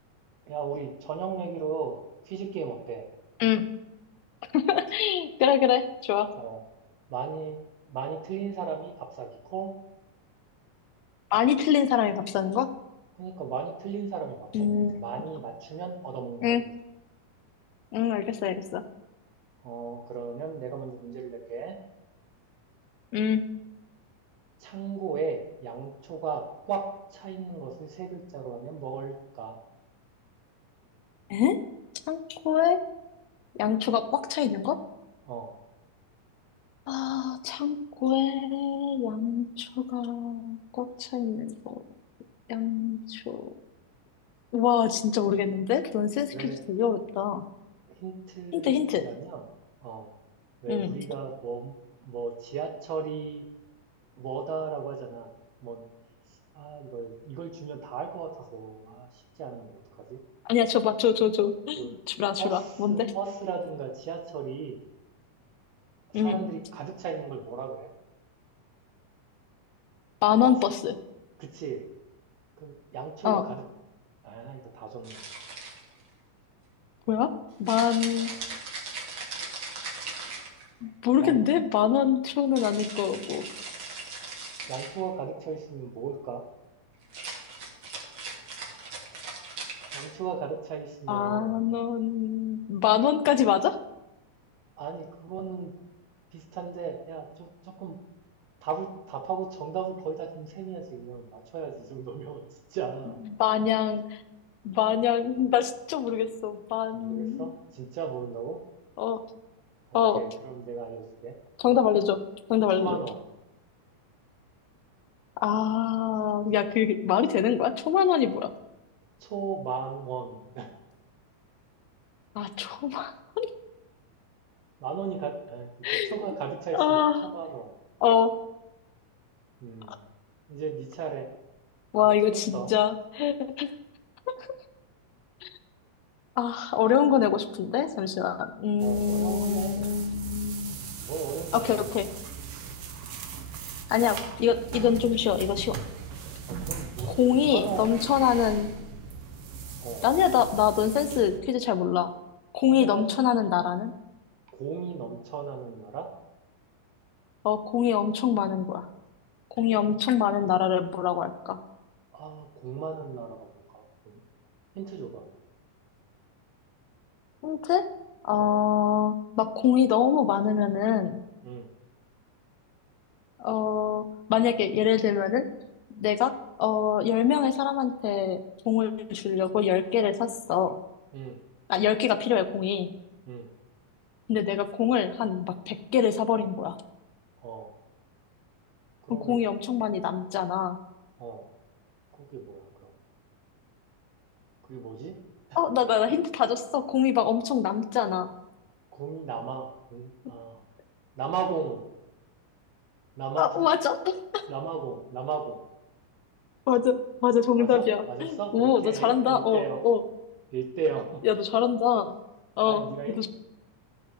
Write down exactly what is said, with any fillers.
야, 우리 저녁 내기로 퀴즈 게임 어때? 응. 그래, 그래. 좋아. 어, 많이, 많이 틀린 사람이 밥 사기. 콜? 많이 틀린 사람이 밥 사는 거? 그러니까 많이 틀린 사람이 밥 사는 거지. 음, 많이 맞추면 얻어먹는 거지. 응, 응, 알겠어, 알겠어. 어, 그러면 내가 먼저 문제를 낼게. 응. 창고에 양초가 꽉 차 있는 것을 세 글자로 하면 뭘까? 에? 창고에 양초가 꽉 차 있는 거? 어, 아, 창고에 양초가 꽉 차 있는 거. 양초. 와, 진짜 모르겠는데? 넌 센스 퀴즈 왜 되게 어렵다. 힌트, 힌트, 힌트. 힌트라면, 어, 왜 응. 우리가 뭐, 뭐 지하철이 뭐다라고 하잖아. 뭐, 아, 이걸, 이걸 주면 다 알 것 같아서, 아, 쉽지 않은데, 어떡하지? 아니야, 줘봐, 줘, 줘, 줘. 그 주라, 주라. 뭔데? 버스, 버스라든가 지하철이 응. 사람들이 가득 차 있는 걸 뭐라 그래? 만원 버스. 버스. 그치? 그 양초가 가득, 어. 아, 이거 다 줬네. 뭐야? 만, 양, 모르겠는데? 만원 초는 아닐 거고. 양초가 가득 차 있으면 뭘까? 양초가 가득 차 있으면, 만 원, 만 원까지 맞아? 아니, 그거는 비슷한데, 야, 조, 조금 답을, 답하고 정답을 거의 다 좀 세미야지. 그냥 맞춰야지. 이 정도면. 진짜. 마냥, 마냥, 나 진짜 모르겠어. 만, 모르겠어? 진짜 모른다고? 어, 오케이. 어, 그럼 내가 알려줄게. 정답 알려줘. 정답 초만 알려줘. 원. 아, 야, 그게 말이 되는 거야? 초만 원이 뭐야? 초만 원. 아, 초만, 만 원이 가, 아, 그러니까 초가 가득 차 있으니까 아, 초만 원. 어, 음. 이제 네 차례. 와, 이거 맞추겠어? 진짜, 아, 어려운 거 내고 싶은데? 잠시만. 어, 어려운 거 해. 음, 뭘 어려운 걸 오케이, 해. 오케이. 아니야, 이거, 이건 좀 쉬워. 이거 쉬워. 어, 그럼 뭐, 공이 뭐가 넘쳐나는, 어, 아니야, 나, 나 넌센스 퀴즈 잘 몰라. 공이 그러면 넘쳐나는 나라는? 공이 넘쳐나는 나라? 어, 공이 엄청 많은 거야. 공이 엄청 많은 나라를 뭐라고 할까? 아, 공 많은 나라가 뭘까? 공? 힌트 줘봐. 힌트? 어, 막 공이 너무 많으면은, 응, 어, 만약에 예를 들면은 내가, 어, 열 명의 사람한테 공을 주려고 열 개를 샀어. 응, 아, 열 개가 필요해, 공이. 응, 근데 내가 공을 한 막 백 개를 사버린 거야. 어. 그럼 그러면, 공이 엄청 많이 남잖아. 어, 그게 뭐야, 그럼? 그게 뭐지? 어, 나, 나, 나 힌트 다 줬어. 공이 막 엄청 남잖아. 공이 남아, 공, 아, 남아공, 아, 남아공, 맞아. 남아공, 남아공. 맞아, 맞아, 맞아? 정답이야. 맞았어? 오, 너 오케이. 잘한다. 어, 일 대 영. 어. 일 대 영. 야, 너 잘한다. 아, 어, 네가, 너,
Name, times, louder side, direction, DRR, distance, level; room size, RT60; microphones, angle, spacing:
voice 1, 0.5-2.0 2.3-3.0 6.4-6.6 7.1-7.6 7.9-9.7 13.2-14.8 15.0-16.6 19.6-21.8 24.6-29.6 35.3-35.5 46.3-46.6 48.0-49.5 49.8-50.1 50.6-51.8 52.0-53.5 54.2-55.3 55.6-55.8 56.6-60.2 61.8-61.9 62.4-64.8 66.1-67.9 70.4-70.6 71.4-71.9 72.6-73.6 74.2-75.2 81.2-81.4 84.7-86.4 89.9-91.6 94.8-95.7 96.3-98.0 98.6-102.4 102.7-103.2 107.0-108.6 109.9-111.4 112.8-113.2 119.2-120.7 124.8-127.7 129.6-130.0 130.5-131.3 132.0-132.7 138.8-139.8 140.6-140.7 141.0-141.9 142.5-142.7 146.4-148.0 149.8-150.1 152.6-153.2 154.5-156.1 162.1-163.4 163.7-164.2 164.8-165.3 168.4-168.6 171.4-171.7 181.1-181.4 183.3-183.5 187.4-187.7 189.1-189.4 191.2-191.5 192.2-192.9 194.7-195.2 198.9-200.6 201.2-201.9 203.2-203.6 204.5-205.6 207.6-209.8 210.5-211.2 212.7-213.3, right 6 dB, 65° right, 4 dB, 1.7 m, -35 dB
voice 2, 4.5-6.3 11.3-12.7 14.5-15.0 16.4-16.6 17.9-18.8 23.1-23.4 31.3-31.6 32.1-32.8 33.6-34.8 36.9-41.8 42.5-43.5 44.5-47.4 48.5-49.0 50.7-50.9 60.5-63.1 66.1-66.4 70.2-71.0 73.2-73.4 77.1-77.3 77.6-78.3 80.8-83.4 91.1-93.8 103.4-104.0 104.6-107.5 109.0-109.2 109.9-110.2 111.6-112.2 112.5-113.0 115.4-118.5 122.4-123.5 125.8-126.1 126.7-127.3 128.0-128.3 131.9-133.7 134.3-134.5 135.4-135.5 136.4-140.8 141.5-142.1 143.9-145.8 147.1-148.7 150.0-152.1 152.5-153.9 157.4-158.9 159.6-161.6 167.4-167.9 168.2-171.2 173.4-175.4 175.9-176.3 176.6-178.4 178.7-180.8 181.7-182.9 184.3-186.8 189.3-190.8 195.6-198.3 203.4-204.4 206.7-207.0 207.2-210.0 211.2-212.1 212.6-212.8 213.2-213.3, left 10 dB, 80° left, 11 dB, 1.6 m, -25 dB
sound 1, 75.0-76.0 77.7-80.9 82.6-85.0 87.0-90.1, right 3 dB, 50° right, 2.1 m, -39 dB
sound 2, 138.8-151.4, right 6 dB, 90° right, 1.2 m, -39 dB
14.5 x 9.6 x 3.1 m, 0.92 s
omnidirectional pair, 3.7 m